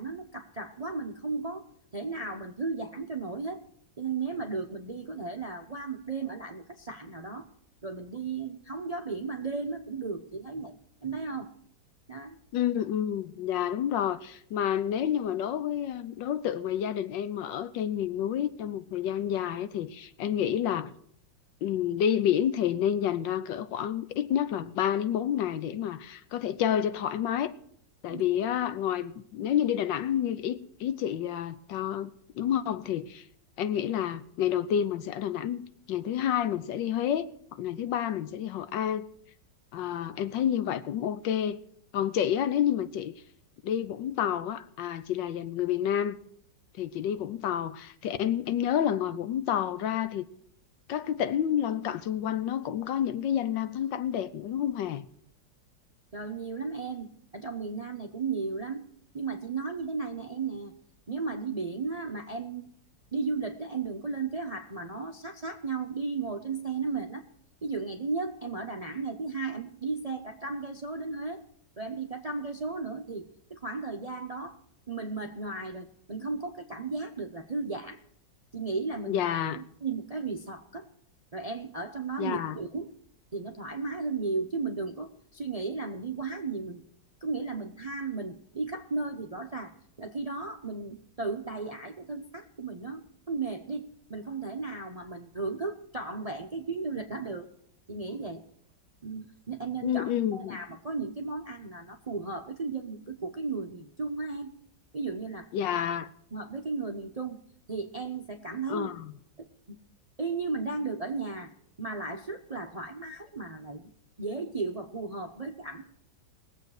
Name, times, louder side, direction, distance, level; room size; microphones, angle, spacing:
voice 1, 0.0-1.6 1.9-3.6 4.0-7.5 7.8-11.5 12.1-12.4 28.1-28.2 56.1-58.8 59.1-60.7 61.1-62.6 63.1-67.2 67.6-71.4 71.8-74.6 74.9-78.0 78.5-79.2 79.5-80.9 81.3-82.9 83.3-86.8 87.2-93.0 93.3-97.5 97.9-98.4 99.0-104.5 104.9-105.5 106.3-107.4 107.7-108.9 109.4-109.8 110.2-111.5 111.8-113.9 114.2-115.9, right 4 dB, 40° right, 0.5 m, -35 dB
voice 2, 12.5-20.9 21.6-27.5 28.0-33.2 33.6-35.6 35.9-39.1 39.7-41.6 41.9-43.1 43.6-46.2 46.8-50.3 50.9-55.1 79.1-79.6 82.2-82.6 99.8-100.6 105.5-106.1 108.7-109.1, left 10 dB, 90° left, 1.5 m, -29 dB
20.0 x 7.9 x 4.8 m
omnidirectional pair, 1.9 m